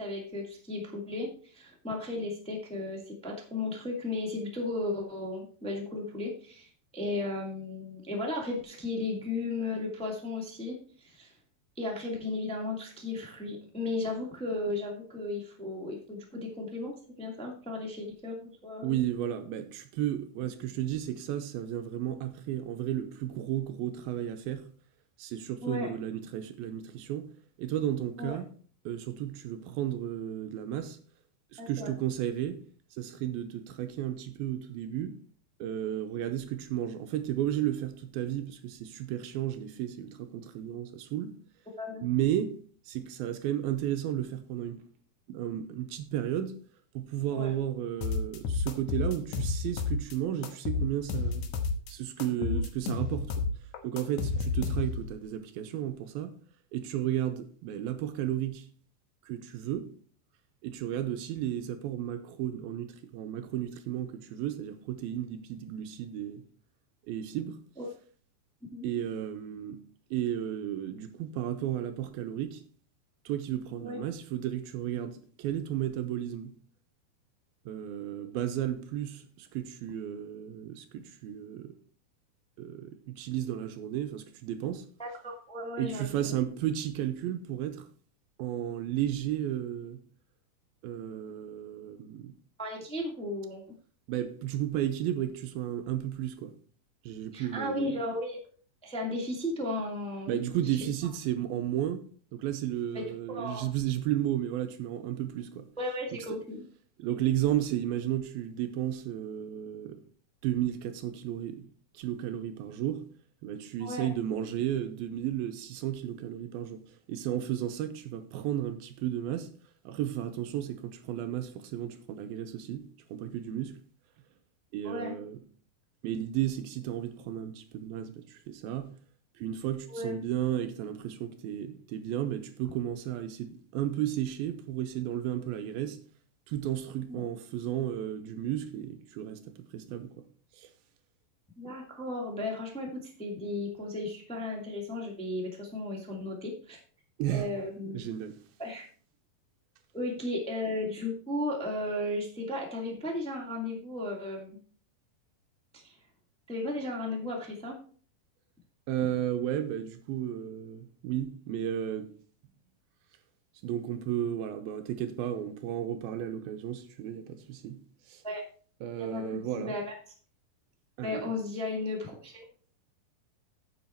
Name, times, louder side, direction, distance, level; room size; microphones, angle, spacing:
voice 1, 0.0-10.8 11.0-11.3 11.8-19.0 25.6-25.9 28.2-28.4 31.6-31.9 41.8-42.0 47.3-47.5 52.4-52.6 67.8-67.9 68.7-68.9 73.8-74.0 85.0-86.3 92.6-93.6 97.3-98.4 98.8-100.4 100.6-100.9 102.9-103.7 105.8-106.6 113.8-114.1 124.8-125.1 129.9-130.2 137.1-137.2 141.6-146.8 147.3-148.1 148.6-148.9 149.9-154.6 155.7-155.9 156.5-157.8 168.2-168.4 169.0-169.9 171.0-172.4, left 2 dB, ahead, 1.4 m, -35 dB
voice 2, 18.8-24.7 25.2-27.3 27.6-28.5 28.9-31.0 31.5-32.6 32.9-35.2 35.6-41.3 42.0-42.6 42.9-44.8 45.3-46.5 46.9-51.5 51.9-53.5 53.8-56.3 56.7-58.7 59.3-59.9 60.6-66.4 67.1-67.6 68.8-69.8 70.1-72.6 73.3-76.5 77.7-81.8 82.6-84.9 85.8-87.9 88.4-90.0 90.8-92.3 94.1-96.5 97.0-97.9 100.3-102.0 102.3-105.7 107.0-110.0 110.4-111.7 111.9-113.1 113.4-116.8 117.1-119.5 119.9-123.8 124.7-125.4 126.0-128.9 129.4-136.0 136.5-140.1 140.6-140.7 147.2-147.5 147.9-148.4 158.9-162.1 163.6-167.8 168.1-168.2 168.8-169.7 171.0-171.3, right 11 dB, 80° right, 2.5 m, -33 dB
sound 1, 48.0-50.1 50.4-51.9 52.2-55.1, left 4 dB, 65° left, 2.0 m, -31 dB
9.6 x 8.1 x 4.5 m
omnidirectional pair, 4.4 m